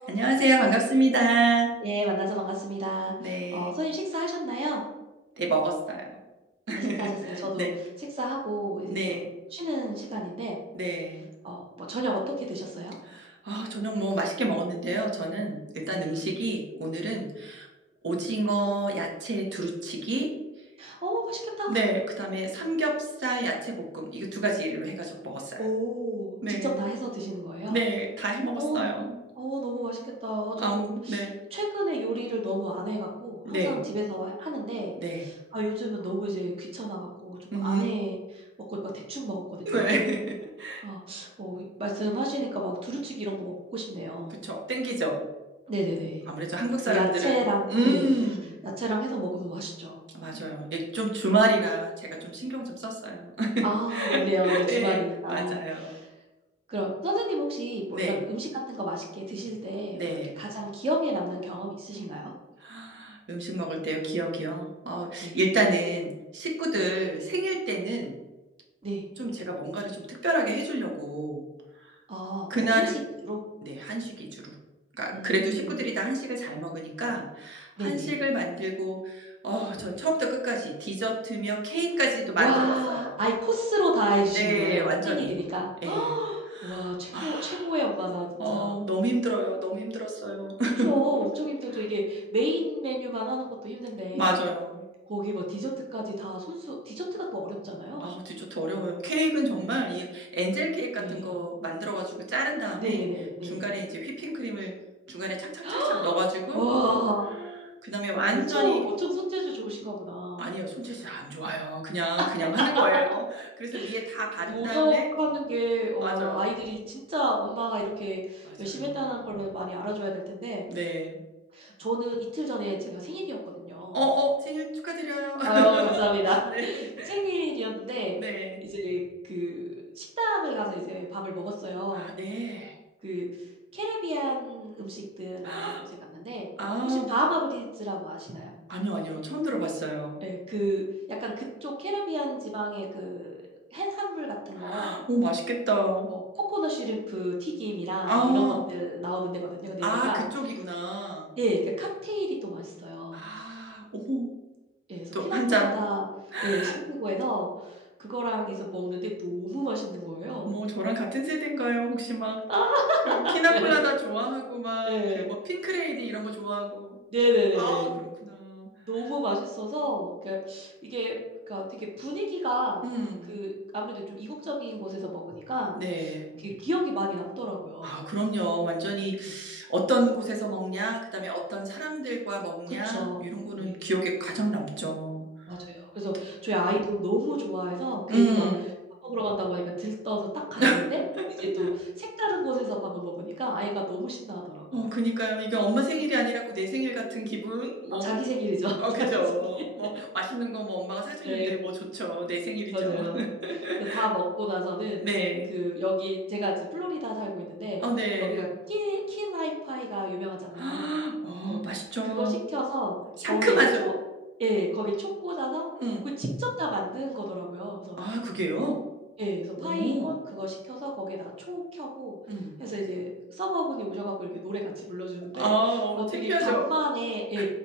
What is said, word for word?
안녕하세요. 반갑습니다. 예, 만나서 반갑습니다. 어 네. 선생님 식사하셨나요? 네 먹었어요. 아 식사하셨어요. 저도 네. 식사하고 이제 좀 네. 쉬는 시간인데 네. 어 뭐 저녁 어떻게 드셨어요? 아 저녁 뭐 맛있게 먹었는데요. 저는 일단 음식이 오늘은 오징어 야채 두루치기 어 맛있겠다. 네 그다음에 삼겹살 야채 볶음 이거 두 가지를 해 가지고 먹었어요. 오 직접 네. 다 해서 드시는 거예요? 네. 다 해 어. 먹었어요. 어 너무 맛있겠다. 저는 아우 네. 최근에 요리를 너무 안 해 갖고 항상 네. 집에서 하 하는데 네. 아 요즘은 너무 이제 귀찮아 갖고 좀 안 음. 해 먹고 막 대충 먹었거든요. 네. 아 어 말씀하시니까 막 두루치기 이런 거 먹고 싶네요. 그쵸. 땡기죠. 네네네. 아무래도 한국 그 사람들은 야채랑 네 음. 야채랑 해서 먹으면 맛있죠. 맞아요. 예 좀 주말이라 제가 좀 신경 좀 썼어요. 아 좋네요. 네 네. 주말이니까. 맞아요. 그럼 선생님 혹시 뭐 이런 네. 음식 같은 거 맛있게 드실 때 뭐 이렇게 네. 가장 기억에 남는 경험이 있으신가요? 음식 먹을 때요 기억이요? 어 네. 일단은 식구들 생일 때는 네. 좀 제가 뭔가를 좀 특별하게 해 주려고 아 뭐 그날은 한식 위주로? 네 한식 위주로. 그러니까 그래도 음. 식구들이 다 한식을 잘 먹으니까 네네. 한식을 만들고 어 전 처음부터 끝까지 디저트며 케이크까지도 와. 만들었어요. 아예 코스로 다 해 주시는 네 거예요? 완전히. 생일이니까. 예. 와 최고 최고의 엄마다 진짜. 어 너무 힘들어요. 너무 힘들었어요. 그쵸. 엄청 힘들죠. 이게 메인 메뉴만 하는 것도 힘든데 맞아요. 거기에 뭐 디저트까지 다 손수 디저트가 또 어렵잖아요. 아 디저트 어려워요. 케익은 정말 이 엔젤 케익 같은 네. 거 만들어 가지고 자른 다음에 네네네. 네. 중간에 이제 휘핑크림을 중간에 착착착착 넣어 가지고 와. 그다음에 엄청, 완전히 엄청 손재주 좋으신가 보다. 아니요. 손재주 안 좋아요. 그냥, 그냥 하는 거예요. 그래서 위에 다 바른 다음에 노력하는 게 어 맞아요. 아이들이 진짜 엄마가 이렇게 열심히 맞아요. 했다는 거를 많이 알아줘야 될 텐데 네. 저는 이틀 전에 제가 생일이었거든요. 어어 생일 축하드려요. 아유 감사합니다. 네. 생일이었는데 네. 이제 그 식당을 가서 이제 밥을 먹었어요. 아 네. 그 캐리비안 음식들 먹는 곳에 갔는데 혹시 아. 바하마 브리즈라고 아시나요? 아니요, 아니요. 처음 들어 봤어요. 예. 그 약간 그쪽 캐리비안 지방의 그 해산물 같은 거 오 맛있겠다. 뭐 코코넛 슈림프 튀김이랑 뭐 이런 아. 것들 나오는 데거든요. 근데 아 여기가 그쪽이구나. 예 그 칵테일이 또 맛있어요. 아 오. 예 그래서 또 한 잔. 피나콜라다 예 시키고 해서 그거랑 해서 먹는데 너무 맛있는 거예요. 어머 저랑 같은 세대인가요? 혹시 막 그 네. 피나콜라다 좋아하고 막 그 예. 뭐 핑크레이디 이런 거 좋아하고. 아 네네네네. 그렇구나. 너무 맛있어서 그러니까 이게 그러니까 되게 분위기가 음. 그 아무래도 좀 이국적인 곳에서 먹으니까 네. 이렇게 기억이 많이 아 남더라고요. 그럼요. 완전히 어떤 곳에서 먹냐 그다음에 어떤 사람들과 먹냐 그쵸. 이런 거는 네. 기억에 가장 남죠. 맞아요. 그래서 저희 아이도 너무 좋아해서 괜히 막 음. 밥 먹으러 간다고 하니까 들떠서 딱 갔는데 이제 또 색다른 곳에서 밥을 먹으니까 아이가 너무 어 신나하더라고요. 그니까요. 이게 엄마 생일이 아니라 내 생일 같은 기분? 어 뭐 자기 생일이죠. 어 자기 생일. 그죠. 뭐 맛있는 거 뭐 엄마가 사 주는데 네. 뭐 좋죠. 내 생일이죠. 맞아요. 그 다 먹고 나서는 네. 그 여기 제가 지금 플로리다 살고 있는데 어 네. 여기가 키 키 마이 파이가 유명하잖아요. 어 그래서 그거 맛있죠. 시켜서 거기에 이제 저 상큼하죠. 예 거기에 초 꽂아서 음. 그걸 직접 다 만든 거더라고요. 그래서 아 그게요? 예 그래서 파이 오. 그거 시켜서 거기에다가 초 켜고 음. 해서 이제 서버분이 오셔 갖고 이렇게 노래 같이 불러 주는데 아 어 어 되게 창피하죠. 간만에 예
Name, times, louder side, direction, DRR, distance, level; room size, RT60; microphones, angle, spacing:
voice 1, 0.1-1.7 3.2-3.7 5.4-6.0 6.7-7.7 8.9-9.3 10.7-11.3 13.0-17.7 18.0-20.3 21.7-25.7 26.4-26.8 27.7-29.1 30.5-31.3 33.4-33.8 35.0-35.3 37.5-37.8 39.6-40.8 44.3-45.2 46.3-47.4 47.7-48.5 50.1-53.6 53.9-55.0 55.3-56.0 57.9-58.2 59.9-60.4 62.6-68.2 69.2-71.4 72.5-72.9 73.6-74.5 74.9-83.1 84.3-85.3 85.8-86.1 86.5-87.7 88.4-91.3 91.7-91.8 94.1-94.8 98.0-103.0 103.4-104.7 105.1-106.6 107.4-108.8 110.4-113.2 113.6-115.1 116.0-116.4 118.4-118.9 120.6-121.2 123.9-127.2 128.2-128.6 131.9-132.7 135.4-135.8 136.6-137.1 138.7-140.2 144.6-146.1 148.1-148.6 149.8-151.3 153.1-154.3 155.1-155.7 156.3-156.8 160.4-162.4 163.0-167.0 167.5-167.9 168.2-168.7 172.8-173.3 175.8-176.3 177.8-185.2 188.1-188.6 190.6-190.8 191.2-191.5 194.7-198.2 198.8-204.1 205.0-205.5 207.8-208.4 210.5-212.4 213.2-213.9 215.8-216.0 218.0-218.8 219.6-220.1 222.3-222.5 225.3-226.6 227.4-227.5, right 1 dB, 85° right, 0 dB, 0.7 m, -29 dB
voice 2, 1.8-4.8 6.8-7.7 8.1-9.2 9.5-10.6 11.4-13.0 15.9-16.1 20.8-21.8 25.6-27.8 28.6-28.9 29.4-34.9 35.2-40.0 40.8-44.4 45.7-46.2 46.9-48.1 48.8-50.0 53.6-55.6 55.9-56.0 56.7-62.3 65.2-65.4 68.8-69.0 72.1-72.9 73.3-73.4 75.1-75.7 77.8-78.1 82.4-88.8 90.8-94.4 95.1-98.1 99.5-99.8 101.0-101.3 102.8-103.6 105.6-106.2 106.5-107.4 108.3-110.5 112.7-113.0 113.7-114.0 114.5-120.6 121.5-124.0 125.4-128.2 128.6-132.1 133.0-133.3 133.7-135.7 136.0-136.5 136.8-138.5 140.2-140.8 141.2-143.3 143.7-145.0 146.1-146.2 146.5-150.2 151.4-153.2 154.9-156.1 156.4-160.5 162.5-163.7 164.9-165.3 167.1-168.0 168.9-171.2 171.5-172.9 173.3-178.0 179.2-179.3 182.7-183.2 183.5-183.7 185.5-188.5 189.0-190.6 190.9-191.0 191.4-194.8 198.0-198.7 201.2-201.5 202.7-203.3 203.9-205.0 205.5-207.8 208.2-210.9 211.5-211.6 212.0-213.0 213.2-213.9 214.4-215.7 216.0-218.0 219.2-222.2 222.6-225.5 225.9-227.5, right 1 dB, 35° right, 0 dB, 0.5 m, -30 dB
4.5 x 2.2 x 4.0 m, 1.1 s
head